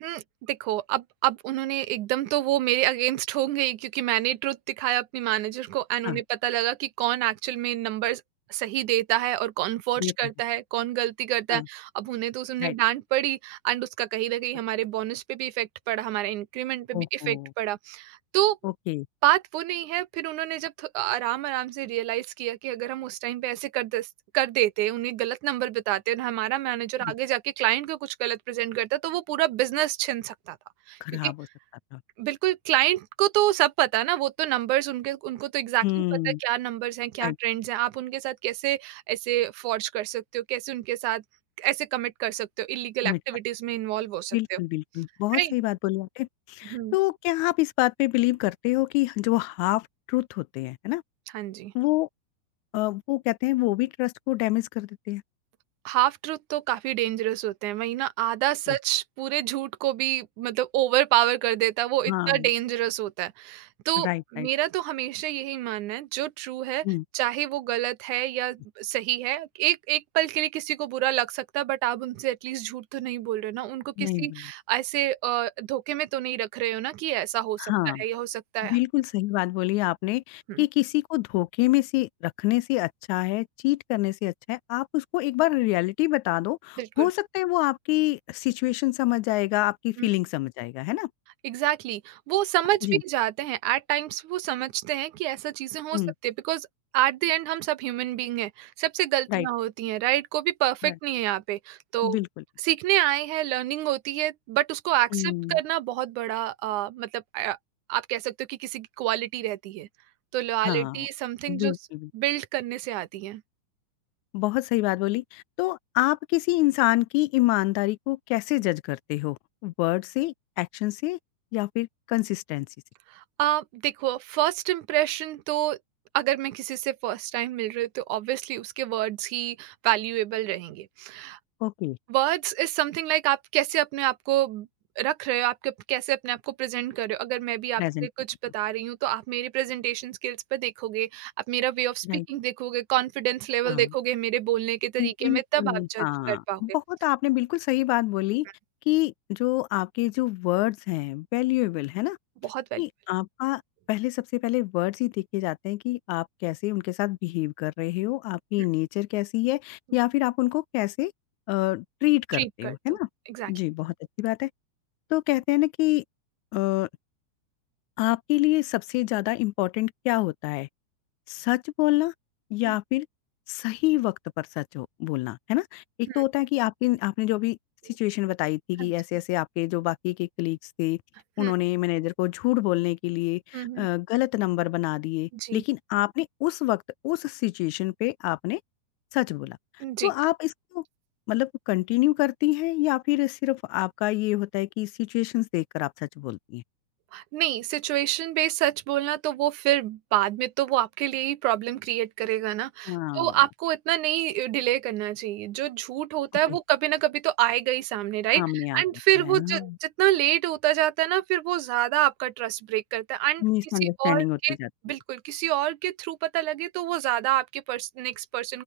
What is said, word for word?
हुँ, देखो अब अब उन्होंने एकदम तो वो मेरे अगेंस्ट होंगे ही क्योंकि मैंने ट्रुथ दिखाया अपनी मैनेजर को एंड हाँ, उन्हें पता लगा कि कौन एक्चुअल में नंबर्स सही देता है और कौन फ़ॉर्ज बिल्कुल, करता है, कौन गलती करता है। हाँ, अब उन्हें तो उसमें राइट। डाँट पड़ी एंड उसका कहीं न कहीं हमारे बोनस पे भी इफ़ेक्ट पड़ा, हमारे इंक्रीमेंट पे भी ओहो! इफ़ेक्ट पड़ा। तो ओके, बात वो नहीं है, फिर उन्होंने जब थ आराम-आराम से रियलाइज़ किया कि अगर हम उस टाइम पे ऐसे कर दस कर देते, उन्हें गलत नंबर बताते और हमारा मैनेजर हुँ, आगे जाके क्लाइंट को कुछ गलत प्रेज़ेंट करता, तो वो पूरा बिज़नेस छिन सकता था। क्योंकि खराब हो सकता था। बिल्कुल क्लाइंट को तो सब पता है ना, वो तो नंबर्स उनके उनको तो एग्ज़ैक्टली पता है हुँ, क्या नंबर्स हैं, क्या राइट, ट्रेंड्स हैं। आप उनके साथ कैसे ऐसे फ़ॉर्ज कर सकते हो, कैसे उनके साथ ऐसे कमिट कर सकते हो, इल्लीगल कमिट कर एक्टिविटीज़ में इन्वॉल्व हो सकते हो, बिल्कुल, बिल्कुल, बहुत राइट? सही बात बोली आपने। हुँ, तो क्या आप इस बात पे बिलीव करते हो कि जो हाफ ट्रूथ होते हैं, है ना? हाँ जी। वो अ, वो कहते हैं वो भी ट्रस्ट को डैमेज कर देते हैं? हाफ ट्रूथ तो काफ़ी डेंजरस होते हैं, वही ना आधा हाँ, सच पूरे झूठ को भी मतलब ओवर पावर कर देता है, वो इतना हाँ, डेंजरस होता है। तो राइट, राइट। मेरा तो हमेशा यही मानना है जो ट्रू है, हुँ, चाहे वो गलत है या सही है, एक एक पल के लिए किसी को बुरा लग सकता है बट आप उनसे एटलीस्ट झूठ तो नहीं बोल रहे ना, उनको नहीं किसी बोला। ऐसे अ, धोखे में तो नहीं रख रहे हो ना कि ऐसा हो सकता हाँ, है, ये हो सकता है। बिल्कुल सही बात बोली आपने हुँ, कि किसी को धोखे में से रखने से अच्छा है, चीट करने से अच्छा है, आप उसको एक बार रियलिटी बता दो, हो बिल्कुल। सकता है वो आपकी सिचुएशन समझ जाएगा, आपकी हुँ। फीलिंग समझ जाएगा, है ना? Exactly exactly. वो समझ भी जी, जाते हैं एट टाइम्स वो समझते हैं कि ऐसा चीजें हो हुँ, सकती है बिकॉज एट द एंड हम सब ह्यूमन बीइंग हैं सबसे राइट, गलतियां होती हैं राइट कोई भी राइट, परफेक्ट नहीं है यहाँ पे तो बिल्कुल। सीखने आए हैं लर्निंग होती है बट उसको एक्सेप्ट हुँ, करना बहुत बड़ा अ, मतलब अ, आप कह सकते हो कि किसी की क्वालिटी रहती है तो हाँ, लॉयल्टी समथिंग जो बिल्कुल। बिल्ड करने से आती है। बहुत सही बात बोली। तो आप किसी इंसान की ईमानदारी को कैसे जज करते हो? वर्ड से, एक्शन से या फिर कंसिस्टेंसी से? आ, देखो फर्स्ट इम्प्रेशन तो अगर मैं किसी से फर्स्ट टाइम मिल रही हूँ तो ऑब्वियसली उसके वर्ड्स ही वैल्यूएबल रहेंगे। Okay, words is something like आप कैसे अपने आप को रख रहे हो आप कब- कैसे अपने आप को प्रेजेंट कर रहे हो अगर मैं भी आपसे प्रेज़ेंट कुछ करते हो। बता रही हूँ तो आप मेरे प्रेजेंटेशन स्किल्स पे देखोगे आप मेरा वे ऑफ राइट, स्पीकिंग देखोगे कॉन्फिडेंस लेवल हाँ। देखोगे मेरे बोलने के तरीके में तब आप बिल्कुल, जज कर हाँ। पाओगे। बहुत आपने बिल्कुल सही बात बोली कि जो आपके जो वर्ड्स हैं वैल्यूएबल है ना? बहुत कि वैल्यूएबल। आपका पहले सबसे पहले वर्ड्स ही देखे जाते हैं कि आप कैसे उनके साथ बिहेव कर रहे हो, आपकी नेचर कैसी है या फिर आप उनको कैसे अ, ट्रीट ट्रीट करते हो, है करते हो ना? जी, एग्जैक्टली। बहुत अच्छी बात है। तो कहते हैं ना कि अ, आपके लिए सबसे ज़्यादा इम्पोर्टेंट क्या होता है? सच बोलना या फिर सही वक़्त पर सच हो बोलना, है ना? एक तो होता है कि आपकी आपने जो अभी सिचुएशन बताई थी हाँ कि जी। ऐसे-ऐसे आपके जो बाकी के कलीग्स थे, हम्म, उन्होंने मैनेजर को झूठ बोलने के लिए हम्म, हम्म, अ, गलत नंबर बना दिए, जी। लेकिन आपने उस वक़्त, उस सिचुएशन पे आपने सच बोला। तो जी। आप इसको मतलब कंटिन्यू करती हैं या फिर सिर्फ़ आपका ये होता है कि सिचुएशंस देखकर आप सच बोलती हैं? नहीं, सिचुएशन बेस्ड सच बोलना तो वो फिर बाद में तो वो आपके लिए ही प्रॉब्लम क्रिएट करेगा ना। तो हाँ, आपको इतना नहीं अ, डिले करना चाहिए। जो झूठ होता है ओके, वो कभी न कभी तो आएगा ही सामने राइट? सामने आ एंड फिर जाता है। वो ज हाँ, जितना लेट होता जाता है ना फिर वो ज़्यादा आपका ट्रस्ट ब्रेक करता है एंड किसी और मिसअंडरस्टैंडिंग के होती जाती है। बिल्कुल, किसी और के थ्रू पता लगे तो वो ज़्यादा आपके पर्स नेक्स्ट पर्सन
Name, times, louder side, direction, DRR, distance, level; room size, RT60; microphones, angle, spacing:
voice 1, 0.0-8.2 8.5-18.6 19.2-24.1 24.3-30.6 30.9-31.3 32.2-41.2 41.6-44.6 45.3-45.5 46.7-47.0 51.3-51.7 55.9-66.9 67.1-78.8 80.5-80.6 86.8-87.1 90.0-90.1 91.4-96.7 96.9-102.2 102.6-107.6 107.9-109.9 110.3-111.8 112.1-113.4 123.1-125.8 126.1-131.4 132.1-134.7 135.0-146.6 152.4-152.8 162.3-163.0 163.3-163.5 172.6-172.8 176.1-176.2 178.8-178.9 181.4-181.5 183.5-183.9 185.3-185.6 189.8-190.1 197.1-213.4 213.8-214.6 214.8-218.6, right 15 dB, 80° right, 2.3 m, -27 dB
voice 2, 16.9-17.5 18.6-19.1 27.0-27.1 31.0-31.4 31.9-32.0 35.8-36.4 37.2-37.4 43.0-43.2 44.3-51.0 51.8-52.1 52.7-55.2 62.1-62.5 64.0-64.5 66.8-67.0 74.0-74.4 77.6-78.0 78.6-91.1 92.8-93.0 95.9-96.1 99.3-99.5 100.8-100.9 102.0-102.3 105.1-105.6 110.6-111.1 111.5-112.1 114.3-121.2 121.5-122.7 131.6-132.0 137.8-138.1 142.1-142.3 143.7-143.9 145.0-148.5 148.9-152.2 152.8-153.6 153.9-161.1 161.5-163.1 163.5-164.5 165.1-166.0 166.5-166.9 168.0-170.7 171.3-172.1 172.5-173.1 173.5-177.6 178.0-181.0 181.4-188.6 189.1-189.6 190.0-190.8 191.3-196.6 202.9-203.3 206.5-206.6 208.4-208.8 209.3-209.7 213.4-214.7, left 20 dB, 80° left, 1.8 m, -26 dB
open air
omnidirectional pair, 3.5 m